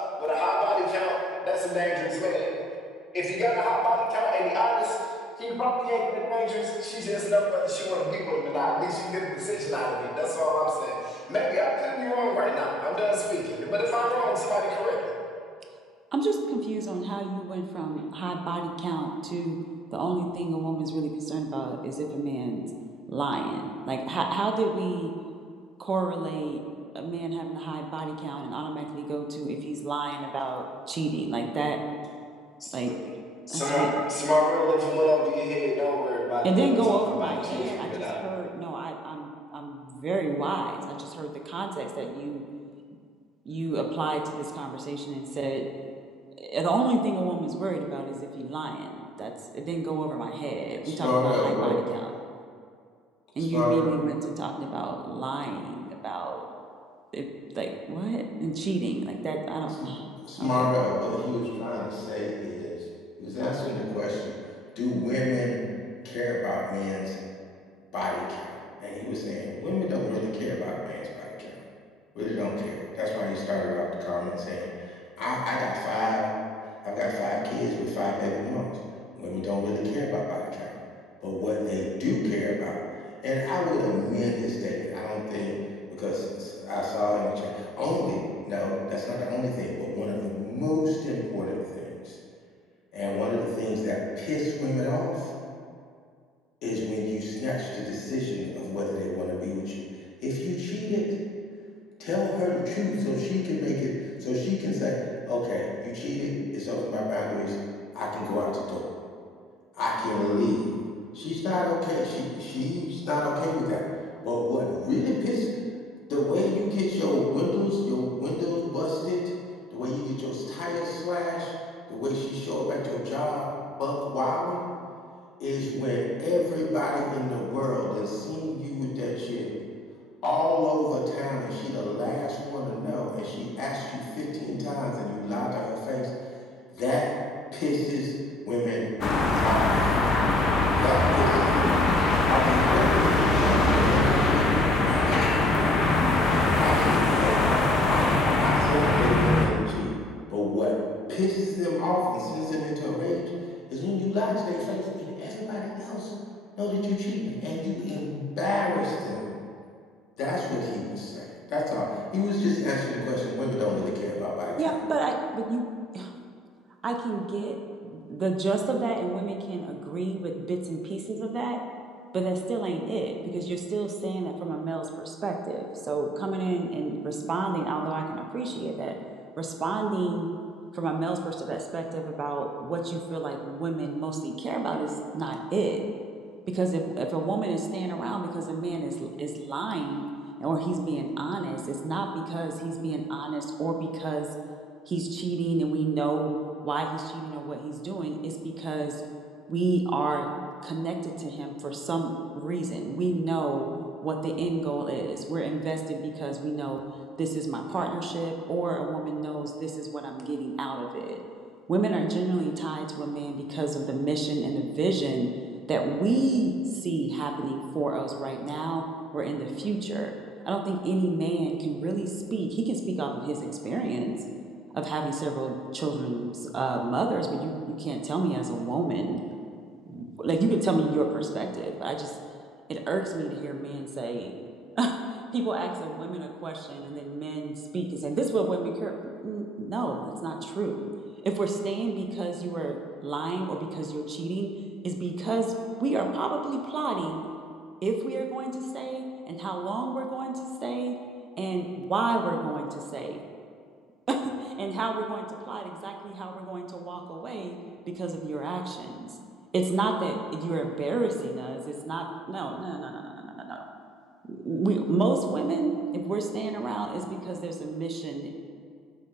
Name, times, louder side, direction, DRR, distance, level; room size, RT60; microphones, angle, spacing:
voice 1, 0.2-1.1 1.4-2.5 3.1-5.1 5.4-15.0 32.6-32.7 33.5-33.8 34.1-38.2, equal, 20° left, -5 dB, 1.6 m, -27 dB
voice 2, 16.1-19.6 19.9-22.6 23.1-25.1 25.8-26.6 26.9-31.8 32.7-32.9 33.5-33.9 36.4-42.4 43.5-45.7 46.4-52.0 53.4-56.4 57.1-57.3 57.5-60.1 60.4-60.7 164.6-165.6 165.9-166.1 166.8-167.6 167.9-171.6 172.1-179.0 179.4-180.3 180.7-185.8 186.5-190.1 190.4-194.3 194.9-196.3 196.6-199.0 199.5-200.3 200.6-203.7 204.0-206.8 207.2-211.2 211.7-215.3 215.7-218.8 219.1-220.1 220.4-224.1 224.7-229.2 229.9-232.1 232.7-234.3 234.8-238.9 239.2-240.9 241.2-242.8 243.0-244.5 244.8-245.5 245.8-247.2 247.8-250.9 251.4-253.2 254.1-257.6 257.9-259.1 259.5-263.6 264.3-268.3, right 3 dB, 30° right, 3 dB, 0.5 m, -30 dB
voice 3, 50.8-51.8 53.5-53.9 59.8-59.9 60.2-62.9 63.2-65.6 66.0-67.2 67.9-71.6 72.1-76.3 76.8-78.8 79.2-80.7 81.2-85.6 85.9-92.2 92.9-95.3 96.6-101.2 102.0-107.6 107.9-108.9 109.7-110.8 111.1-113.8 114.2-115.5 116.1-119.3 119.7-121.5 121.9-123.5 123.8-124.7 125.4-129.5 130.2-136.4 136.7-137.2 137.5-138.1 138.5-138.9 139.4-140.0 140.8-141.9 142.3-144.5 144.9-146.0 146.6-147.5 148.3-150.0 150.3-150.8 151.1-156.1 156.6-159.3 160.2-164.7, left 2 dB, 65° left, -4 dB, 1.6 m, -29 dB
sound 1, 139.0-149.5, left 2 dB, 35° left, 0.7 m, -22 dB
9.4 x 5.6 x 2.6 m, 2.1 s
cardioid pair, 155°, 0 cm